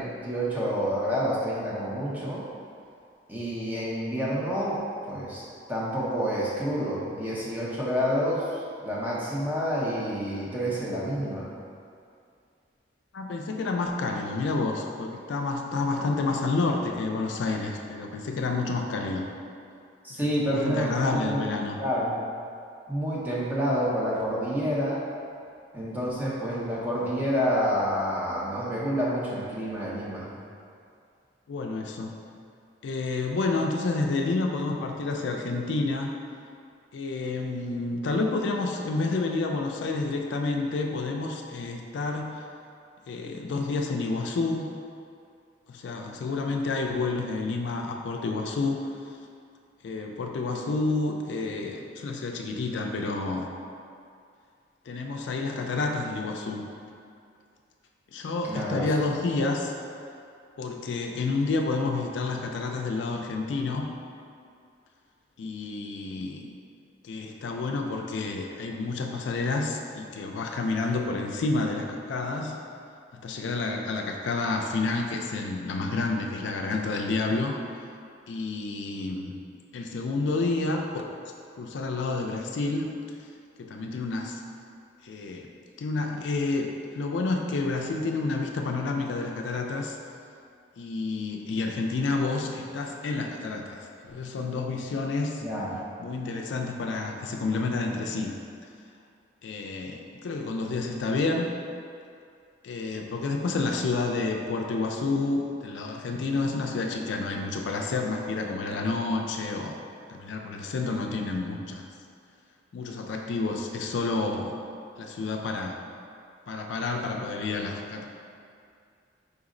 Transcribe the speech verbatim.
veintiocho grados, treinta como mucho. Y en invierno, pues tampoco es crudo. dieciocho grados la máxima y trece la mínima. Ah, pensé que era más cálido, mira vos, porque está, más- está bastante más al norte que Buenos Aires, pero pensé que era mucho más cálido. Sí, Bastante agradable el perfecto. verano. Claro, muy templado por la cordillera. Entonces, pues la cordillera nos regula mucho el clima de Lima. Bueno, eso. Eh, bueno, entonces desde Lima podemos partir hacia Argentina. Eh, tal vez podríamos, en vez de venir a Buenos Aires directamente, podemos eh, estar eh, dos días en Iguazú. O sea, seguramente hay vuelos de Lima a Puerto Iguazú. Eh, Puerto Iguazú eh, es una ciudad chiquitita, pero tenemos ahí las cataratas del Iguazú. Yo estaría Claro. dos días porque en un día podemos visitar las cataratas del lado argentino y que está bueno porque hay muchas pasarelas y que vas caminando por encima de las cascadas hasta llegar a la, a la cascada final, que es el- la más grande, que es la Garganta del Diablo. Y el segundo día, podemos cruzar al lado de Brasil, que también tiene unas... eh, tiene una, eh, lo bueno es que Brasil tiene una vista panorámica de las cataratas y, y Argentina vos estás en las cataratas. Entonces son dos visiones Ya. muy interesantes para que se complementan entre sí. Eh, creo que con dos días está bien, eh, porque después en la ciudad de Puerto Iguazú, del lado argentino, es una ciudad chica, no hay mucho para hacer, más que ir a comer a la noche o caminar por el centro, no tiene muchas, muchos atractivos, es solo la ciudad para, para parar, para poder ir a las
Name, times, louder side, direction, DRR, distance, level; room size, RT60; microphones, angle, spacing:
voice 1, 0.0-2.4 3.3-4.8 5.1-5.4 5.7-11.5 20.0-21.4 21.8-22.2 22.9-25.0 25.7-30.3 58.4-58.9 95.4-95.8, equal, 10° right, -7 dB, 0.6 m, -28 dB
voice 2, 13.1-19.3 20.1-21.8 31.5-32.2 32.8-36.1 36.9-42.5 43.1-44.7 45.7-48.9 49.8-53.5 54.9-56.6 58.1-59.7 60.6-63.9 65.4-66.5 67.0-72.6 73.1-77.6 78.3-79.3 79.7-81.0 81.6-82.9 83.6-84.4 85.0-85.5 85.8-90.0 90.8-95.4 96.0-98.4 99.4-101.5 102.6-109.8 110.1-111.8 112.7-114.6 115.0-115.8 116.5-118.1, left 3 dB, 75° left, 2 dB, 0.4 m, -29 dB
5.0 x 2.0 x 3.7 m, 2.4 s
head